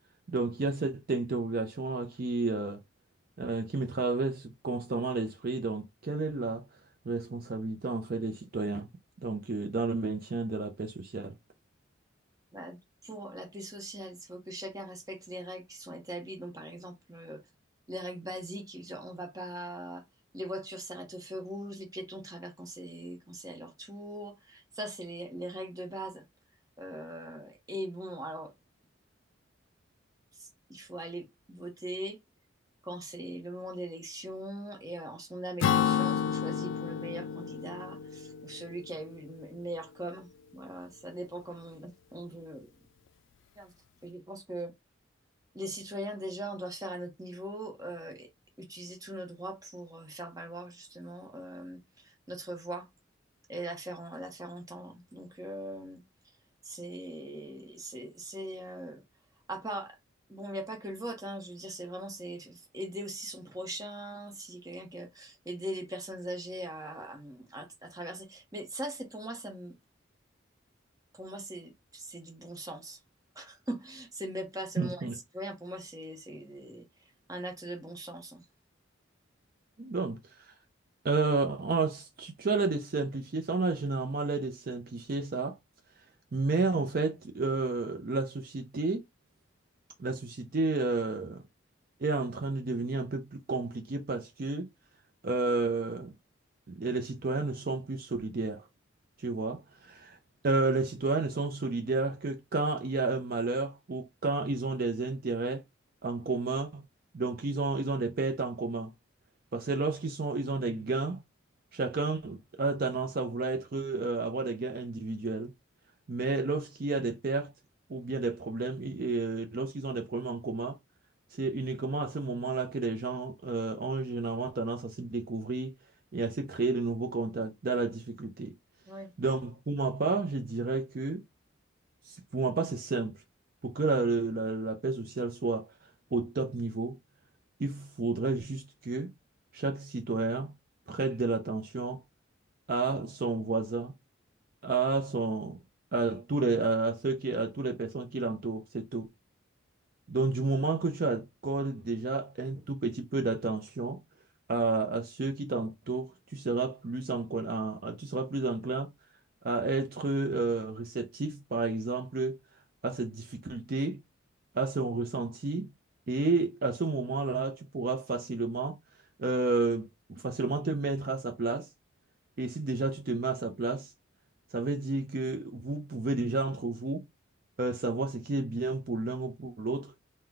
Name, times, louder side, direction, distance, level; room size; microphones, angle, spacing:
voice 1, 0.3-2.8 3.4-6.6 7.1-8.9 9.2-11.4 74.8-75.2 79.8-80.5 81.0-85.6 86.3-89.0 90.0-91.4 92.0-94.7 95.2-96.1 96.8-98.6 99.2-100.2 100.4-105.6 106.0-106.8 107.1-108.9 109.5-111.2 111.7-115.5 116.1-117.5 117.9-120.8 121.3-125.7 126.1-128.5 129.2-131.2 132.0-133.1 133.6-135.7 136.1-137.0 137.6-139.1 139.5-140.5 140.9-142.0 142.7-143.9 144.6-145.6 145.9-149.1 150.1-154.0 154.5-158.9 159.4-162.4 162.8-164.0 164.5-165.7 166.1-168.8 169.2-171.7 172.4-173.9 174.5-177.0 177.6-179.9, right 3 dB, 50° right, 0.5 m, -31 dB
voice 2, 12.5-17.4 17.9-20.0 20.3-26.2 26.8-28.5 30.4-32.2 32.8-42.7 43.6-43.7 44.0-44.7 45.5-48.3 48.6-52.9 53.5-56.0 56.6-59.0 59.5-60.0 60.3-69.7 71.1-73.0 73.4-75.1 75.3-76.8 77.3-78.4 128.9-129.1, right 1 dB, 20° right, 0.9 m, -41 dB
Acoustic guitar / Strum, 35.6-39.2, left 8 dB, 70° left, 0.3 m, -30 dB
3.9 x 2.2 x 4.5 m
head